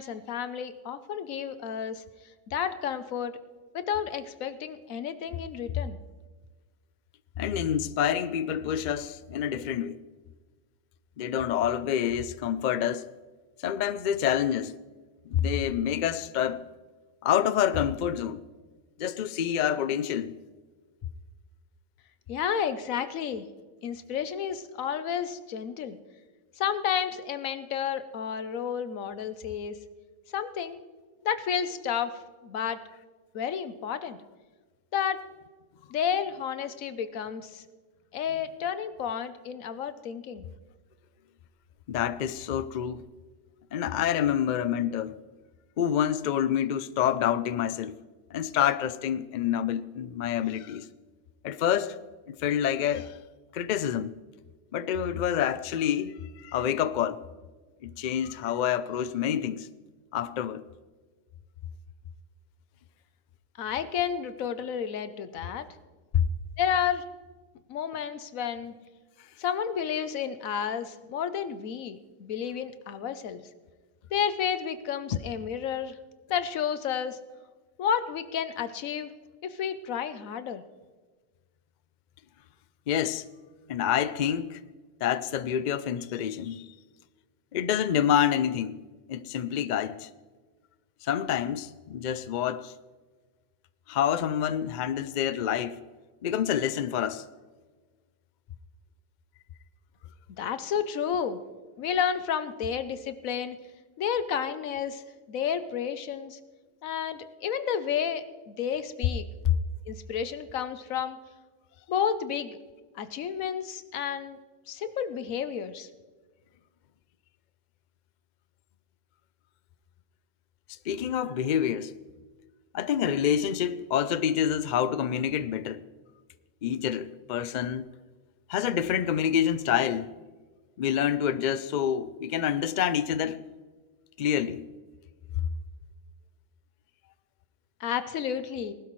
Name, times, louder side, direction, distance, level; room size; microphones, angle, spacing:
voice 1, 0.0-2.0 2.5-3.4 3.7-6.0 22.3-23.5 23.8-26.0 26.6-29.8 30.3-30.8 31.2-32.1 32.4-32.8 33.3-34.2 34.9-35.2 35.9-37.6 38.1-40.5 63.6-65.7 66.6-67.0 67.7-68.7 69.4-73.4 74.1-76.0 76.3-77.2 77.8-79.1 79.4-80.6 100.4-101.4 101.8-103.6 104.0-105.0 105.3-106.4 106.8-109.3 109.9-111.2 111.9-112.6 112.9-114.4 114.7-115.9 137.8-138.7, left 8 dB, 85° left, 1.2 m, -31 dB
voice 2, 7.4-10.0 11.2-13.1 13.6-14.8 15.3-16.7 17.2-18.4 19.0-20.3 41.9-43.0 43.7-45.2 45.8-47.9 48.3-50.9 51.4-52.0 52.3-53.2 53.5-54.1 54.7-57.2 57.8-59.7 60.1-60.6 66.1-66.2 75.1-75.2 82.9-83.2 83.7-84.6 85.0-86.7 87.5-88.8 89.1-90.1 91.0-92.7 93.9-95.8 96.2-97.3 109.4-109.6 120.7-121.9 122.7-125.8 126.6-127.9 128.5-130.1 130.8-133.4 134.2-134.6, left 9 dB, 60° left, 0.5 m, -27 dB
19.0 x 12.5 x 3.1 m
omnidirectional pair, 1.4 m